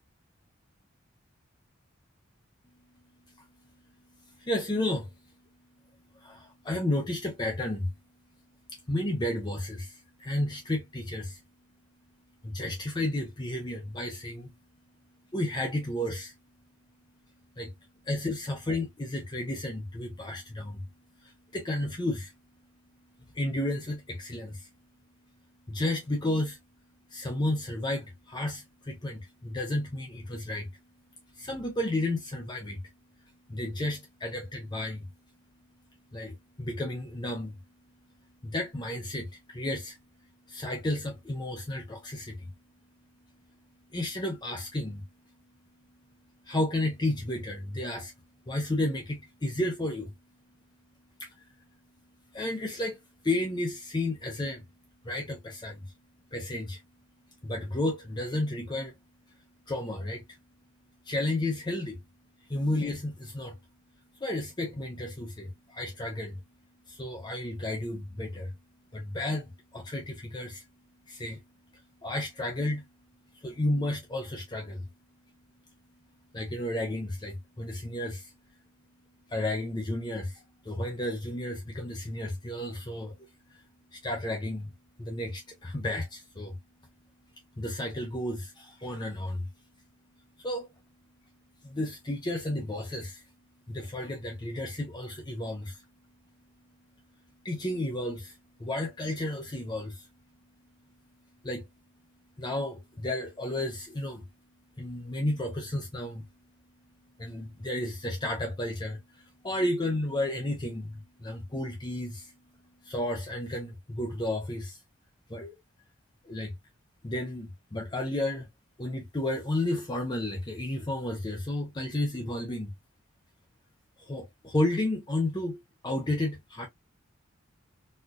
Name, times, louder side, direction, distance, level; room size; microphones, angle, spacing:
voice 1, 4.2-5.1 6.1-7.9 8.7-11.4 12.4-14.5 15.3-16.3 17.6-17.7 18.0-20.9 21.2-22.3 23.3-24.7 25.7-26.6 27.1-30.7 31.3-32.8 33.5-35.1 36.1-37.6 38.4-40.0 40.5-42.5 43.9-45.1 46.4-48.1 48.5-50.1 51.2-51.5 52.3-54.6 55.0-55.9 56.3-56.8 57.4-59.0 59.7-60.2 61.0-62.0 62.4-63.6 64.2-66.4 66.9-68.5 68.9-70.6 71.1-71.4 71.7-72.9 73.3-74.9 76.3-78.3 79.3-83.6 83.9-84.7 85.0-86.6 87.6-89.5 90.4-90.7 91.6-93.2 93.7-95.8 97.4-100.1 101.4-101.7 102.4-104.2 104.8-106.3 107.2-112.3 112.8-114.8 115.3-115.5 116.2-116.5 117.0-118.5 118.8-122.7 124.0-125.6 125.8-126.7, left 1 dB, 20° left, 0.6 m, -32 dB
4.2 x 2.4 x 2.3 m
head